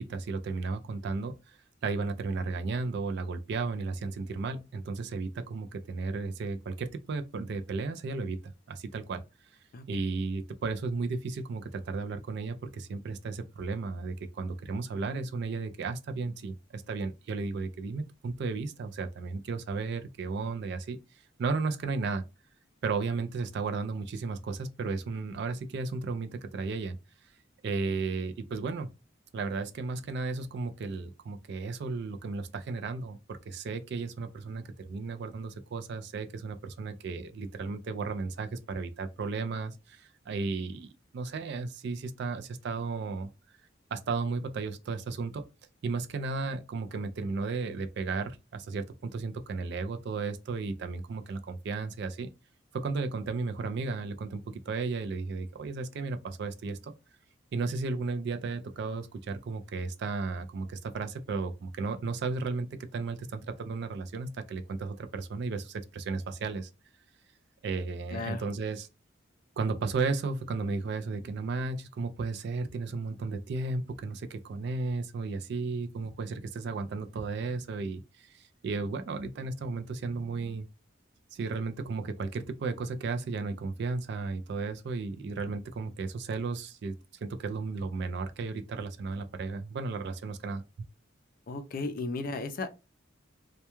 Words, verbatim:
si lo terminaba contando, la iban a terminar regañando, o la golpeaban y la hacían sentir mal. Entonces evita como que tener ese cualquier tipo de, de peleas, ella lo evita, así tal cual. Okey. Y t- por eso es muy difícil como que tratar de hablar con ella porque siempre está ese problema de que cuando queremos hablar es una ella de que, ah, está bien, sí, está bien. Y yo le digo de que dime tu punto de vista, o sea, también quiero saber qué onda y así. No, no, no, es que no hay nada. Pero obviamente se está guardando muchísimas cosas, pero es un, ahora sí que es un traumita que trae ella. Eh, y pues bueno, la verdad es que más que nada eso es como que, el, como que eso lo que me lo está generando, porque sé que ella es una persona que termina guardándose cosas, sé que es una persona que literalmente borra mensajes para evitar problemas, y no sé, sí, sí está, sí ha estado, ha estado muy batalloso todo este asunto, y más que nada como que me terminó de, de pegar hasta cierto punto siento que en el ego todo esto, y también como que en la confianza y así, fue cuando le conté a mi mejor amiga, le conté un poquito a ella y le dije, de que, oye, ¿sabes qué? Mira, pasó esto y esto. Y no sé si algún día te haya tocado escuchar como que esta, como que esta frase, pero como que no, no sabes realmente qué tan mal te están tratando en una relación hasta que le cuentas a otra persona y ves sus expresiones faciales. Eh, Claro. entonces, cuando pasó eso, fue cuando me dijo eso de que no manches, ¿cómo puede ser? Tienes un montón de tiempo, que no sé qué con eso y así, ¿cómo puede ser que estés aguantando todo eso? Y, y eh, bueno, ahorita en este momento siendo muy, sí, realmente como que cualquier tipo de cosa que hace ya no hay confianza y todo eso, y, y realmente como que esos celos, sí, siento que es lo, lo menor que hay ahorita relacionado en la pareja, bueno, en la relación más que nada. Okey, y mira, esa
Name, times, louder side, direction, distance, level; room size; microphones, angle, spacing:
voice 1, 0.0-1.6 1.8-9.2 9.9-21.0 21.4-22.2 22.8-27.0 27.6-28.9 29.3-43.3 43.9-45.4 45.8-52.3 52.7-56.9 57.5-66.7 67.6-68.9 69.6-80.7 81.3-90.6, right 4 dB, 55° right, 0.3 m, -34 dB
voice 2, 68.1-68.4 91.5-92.7, left 3 dB, 45° left, 0.4 m, -35 dB
2.2 x 2.2 x 2.9 m
head